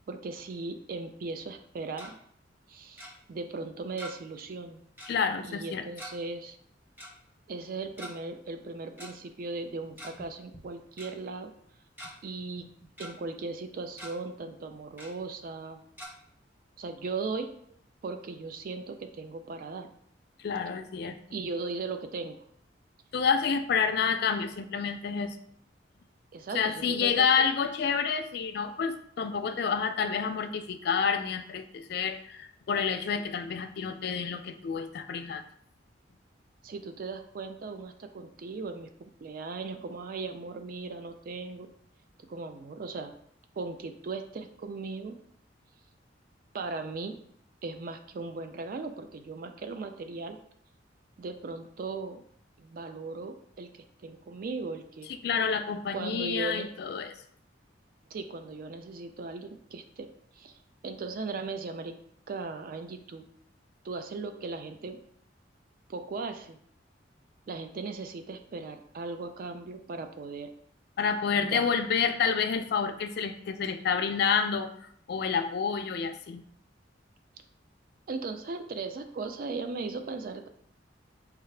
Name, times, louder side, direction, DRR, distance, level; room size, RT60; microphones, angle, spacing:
voice 1, 0.1-2.2 2.7-4.8 5.4-6.6 7.5-11.5 12.2-12.7 13.0-15.8 16.8-17.5 18.0-19.9 21.3-22.4 26.3-27.2 36.6-41.7 42.3-43.1 43.6-45.1 46.5-47.2 47.6-50.4 51.2-52.2 52.6-55.1 55.9-56.7 58.1-61.9 62.3-63.3 63.8-65.0 65.9-66.6 67.5-70.5 71.4-71.7 78.1-80.5, right 3 dB, 50° right, 7 dB, 0.4 m, -38 dB
Tick-tock, 1.7-2.1 3.0-3.1 4.0-4.3 4.6-4.7 5.0-5.2 6.0-6.1 7.0-7.1 7.8-8.1 9.0-9.1 9.8-10.3 10.5-10.6 11.0-11.1 11.6-12.1 12.6-13.1 13.5-13.6 13.9-14.1 15.0-15.1 16.0-16.1, equal, 10° right, 0.9 m, -44 dB
voice 2, 5.1-5.9 20.4-21.1 23.1-25.4 26.5-35.4 55.1-57.1 71.0-76.4, left 6 dB, 60° left, 8 dB, 0.3 m, -29 dB
4.6 x 2.4 x 3.2 m, 0.66 s
head